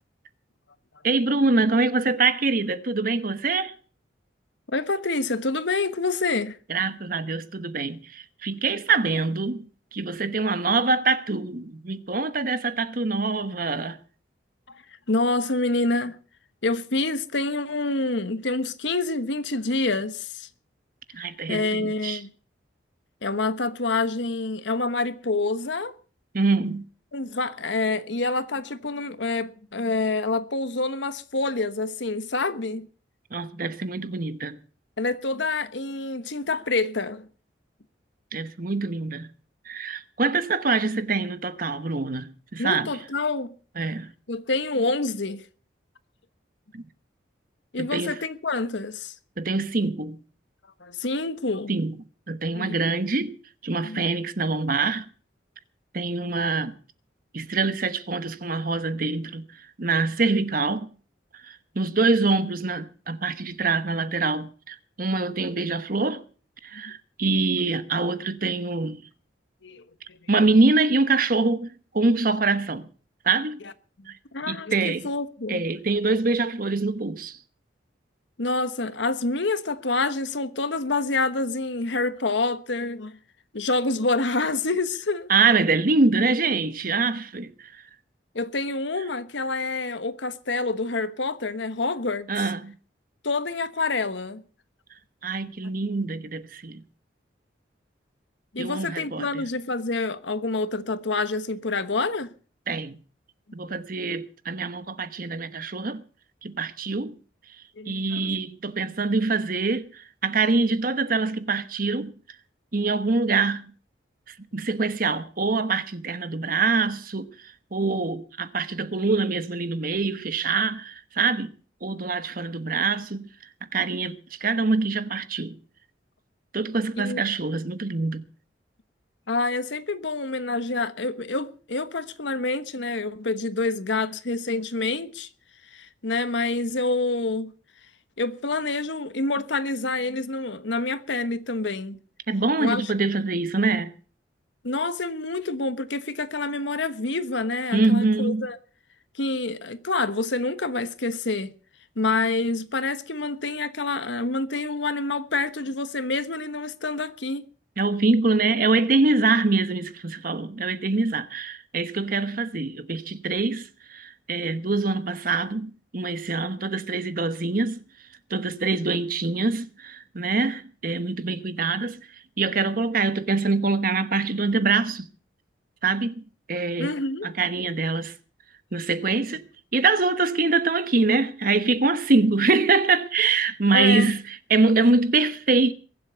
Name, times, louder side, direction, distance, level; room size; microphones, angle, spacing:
voice 1, 1.0-3.7 6.7-9.6 9.9-14.0 21.1-22.2 26.3-26.8 33.3-34.6 38.3-39.3 39.7-42.9 43.8-44.1 46.7-46.8 47.8-48.2 49.4-50.2 51.7-52.0 52.3-53.4 53.6-55.1 55.9-56.7 57.3-59.4 59.8-60.9 61.3-66.2 66.6-69.0 70.3-72.9 73.2-73.6 74.5-75.1 75.5-77.4 85.3-87.7 92.3-92.8 95.2-96.8 98.6-99.4 102.7-103.0 103.5-106.0 106.4-107.1 107.9-112.1 112.7-113.7 114.5-121.5 121.8-123.3 123.7-125.6 126.5-128.2 142.3-143.9 147.7-148.5 157.8-167.8 168.3-172.0 172.4-175.1 175.8-177.0 177.2-178.1 178.7-179.4 179.7-184.2 184.5-185.7, right 3 dB, 50° right, 1.1 m, -24 dB
voice 2, 4.7-6.6 15.1-16.1 16.6-20.5 21.2-22.3 23.2-25.9 27.1-32.9 35.0-37.3 42.6-43.5 44.3-45.4 47.7-49.1 50.8-51.7 52.5-52.8 53.8-54.1 66.7-66.8 69.6-70.2 74.0-75.6 78.4-83.2 83.5-85.3 88.3-92.3 93.2-94.4 98.5-102.3 107.8-108.2 127.0-127.2 129.3-135.3 135.7-137.5 138.2-142.0 142.6-142.9 144.6-148.6 149.2-151.5 152.0-157.4 164.3-164.4 176.8-177.3 183.7-184.1, left 3 dB, 80° left, 1.2 m, -27 dB
22.0 x 8.0 x 6.8 m
head